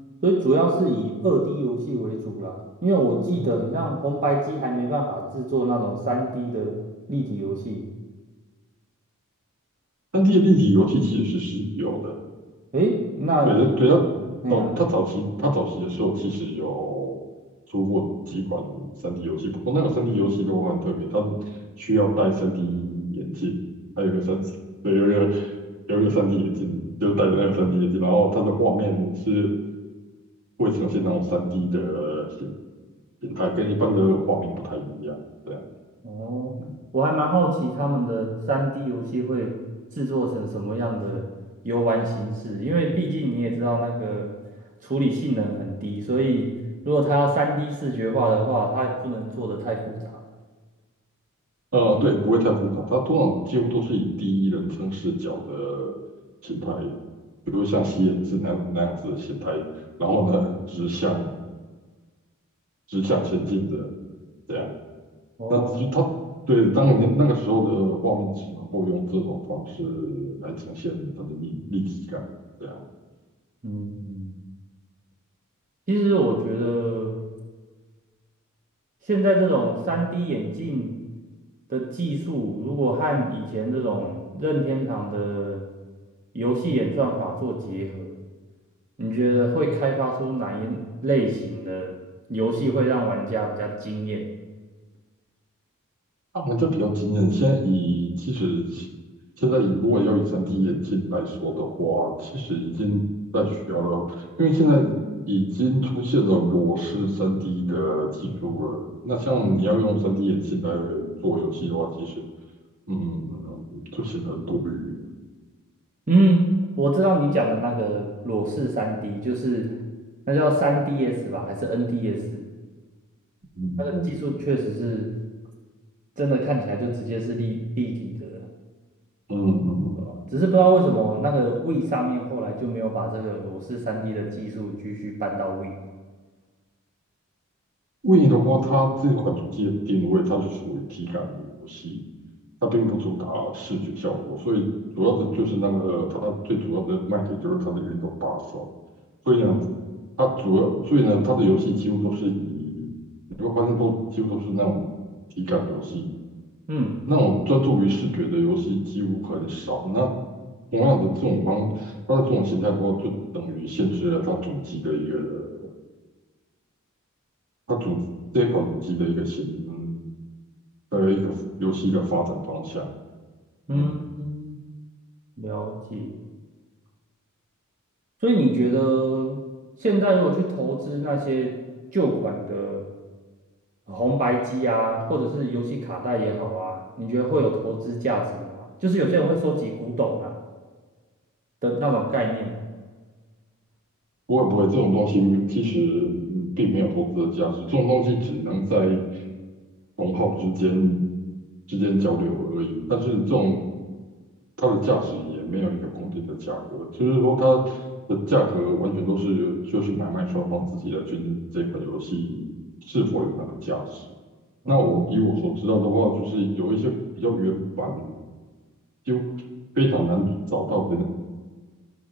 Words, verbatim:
所以主要是以二 D 游戏为主啦。因为我记得像红白机还没办法制作那种三 D 的立体游戏。三 D 立体游戏其实是有的。诶，那对对它它早期它早期的时候其实有出过几款三 D 游戏，不过那个三 D 游戏都蛮特别，它需要戴三 D 眼镜，还有一个三对有一个有一个三 D 眼镜，就戴着那个三 D 眼镜，然后它的画面是会呈现那种三 D 的形态，跟一般的画面不太一样，这样。哦，我还蛮好奇他们的三 D 游戏会制作成什么样的游玩形式，因为毕竟你也知道那个处理性能很低，所以如果它要三 D 视觉化的话，它也不能做得太复杂。呃，对，不会太复杂，它通常几乎都是以第一人称视角的形态，比如像吸眼字那那样子的形态，然后呢直向直向前进的这样。哦、那只是它对当年那个时候的画面只能够用这种方式来呈现它的立立体感，这样。嗯，其实我觉得现在这种三 D 眼镜的技术，如果和以前这种任天堂的游戏演算法做结合，你觉得会开发出哪一类型的游戏会让玩家比较惊艳？啊，玩家比较惊艳。现在以其实现在如果要以三 D 眼镜来说的话，其实已经在需要了，因为现在已经出现了裸视三 D 的技术了。那像你要用三 D 眼镜来做游戏的话，其实嗯就显得多余。嗯，我知道你讲的那个裸视三 D， 就是那叫三 D S 吧，还是 N D S？嗯，那个技术确实是真的看起来就直接是立立体的。嗯，只是不知道为什么那个 Wii 上面后来就没有把这个裸视三 D 的技术继续搬到 Wii。Wii 的话，它这款主机的定位，它是属于体感游戏，它并不主打视觉效果，所以主要的就是那个它最主要的卖点就是它的运动把手，所以呢，它主要所以呢，它的游戏几乎都是以你会发现都几乎都是那种体感游戏。嗯，那种专注于视觉的游戏几乎很少。那同样的这种方，它的这种形态的话，就等于限制了它主机的一个，它主这款主机的一个形，呃，一个游戏的发展方向。嗯，了解。所以你觉得现在如果去投资那些旧款的红白机啊，或者是游戏卡带也好啊，你觉得会有投资价值吗？就是有些人会收集古董啊的那种概念。不会不会，这种东西其实并没有投资的价值，这种东西只能在同好之间之间交流而已。但是这种它的价值也没有一个固定的价格，就是说它的价格完全都是就是买卖双方自己来决定这款游戏是否有它的价值。那我以我所知道的话，就是有一些比较原版，就非常难找到的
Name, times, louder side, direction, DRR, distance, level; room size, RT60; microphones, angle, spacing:
voice 1, 0.2-6.7 7.1-7.8 12.7-13.6 14.4-14.7 36.0-36.6 36.9-39.5 40.0-41.3 41.6-44.3 44.8-46.5 46.8-50.0 65.4-65.9 73.6-74.4 75.9-77.2 79.1-80.9 81.7-85.6 86.3-88.2 89.0-91.9 92.3-94.3 116.1-116.5 116.8-119.8 120.3-122.4 123.8-125.1 126.2-128.5 130.1-135.8 156.7-156.9 173.7-174.6 175.4-176.1 178.2-179.4 179.8-181.6 181.9-182.9 183.9-190.4 191.6-192.5 214.6-215.3, right 2 dB, 35° right, 0 dB, 0.8 m, -24 dB
voice 2, 10.1-12.2 13.5-14.0 14.5-17.2 17.7-21.3 21.8-23.5 24.0-24.6 24.8-25.5 25.9-29.5 30.6-32.5 33.2-35.2 35.5-35.7 36.6-36.7 51.7-55.9 56.4-56.9 57.5-59.7 60.0-61.3 62.9-63.9 64.5-64.7 65.5-66.1 66.5-72.2 72.6-72.8 96.3-98.9 99.4-103.0 103.3-104.0 104.4-105.0 105.3-108.1 108.4-112.2 112.9-114.9 123.6-124.3 129.3-130.0 138.0-142.0 142.6-144.7 145.0-148.7 149.3-149.6 150.2-152.9 153.4-154.9 155.4-156.1 157.1-160.1 160.7-165.7 167.7-168.0 168.3-170.1 170.9-171.3 171.6-172.9 173.7-174.0 194.3-199.0 200.0-201.0 201.7-203.6 204.6-207.8 208.1-212.5 212.9-214.0 214.7-218.1 219.1-219.2 219.8-221.0, right 1 dB, 85° right, -4 dB, 2.0 m, -23 dB
13.5 x 6.2 x 2.5 m, 1.3 s
head